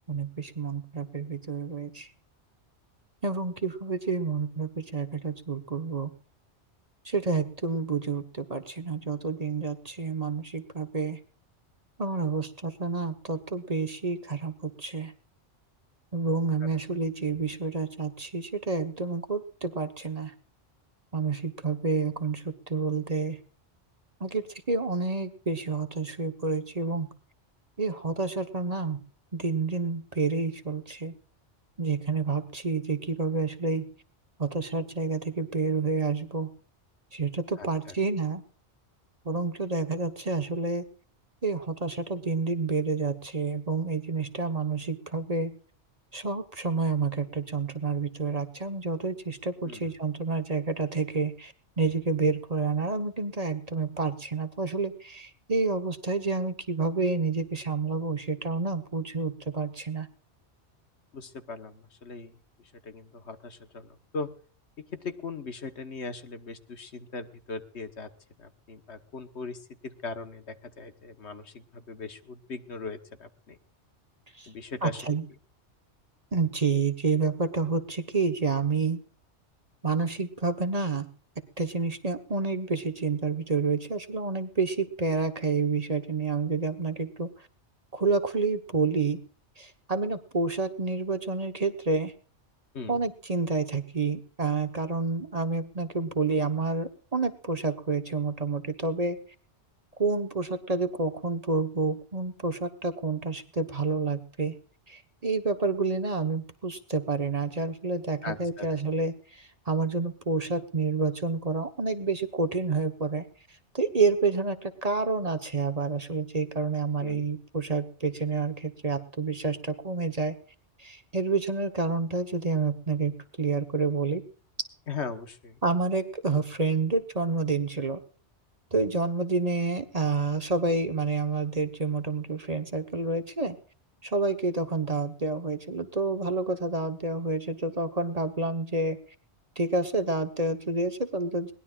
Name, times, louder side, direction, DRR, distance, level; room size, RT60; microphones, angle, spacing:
voice 1, 0.1-2.1 3.2-6.1 7.0-11.2 12.0-15.1 16.1-20.3 21.1-23.4 24.2-27.1 27.8-29.0 29.3-31.1 31.8-33.8 34.4-36.5 37.1-38.4 39.2-40.8 41.4-45.6 46.1-60.1 74.4-74.5 74.8-75.3 76.3-79.0 79.8-81.1 81.6-87.3 87.9-89.2 89.6-92.1 92.9-99.2 100.0-104.6 104.9-113.3 113.7-120.4 120.8-124.2 125.6-128.0 128.7-133.5 134.0-139.0 139.6-141.5, right 4 dB, 35° right, 6 dB, 1.3 m, -29 dB
voice 2, 37.6-37.9 49.6-49.9 61.1-62.4 62.8-64.3 64.8-68.1 68.4-73.6 74.5-75.0 92.7-93.0 108.2-108.7 117.0-117.3 124.9-125.6, left 4 dB, 70° left, 9 dB, 1.6 m, -39 dB
22.0 x 19.5 x 2.5 m, 0.43 s
omnidirectional pair, 1.2 m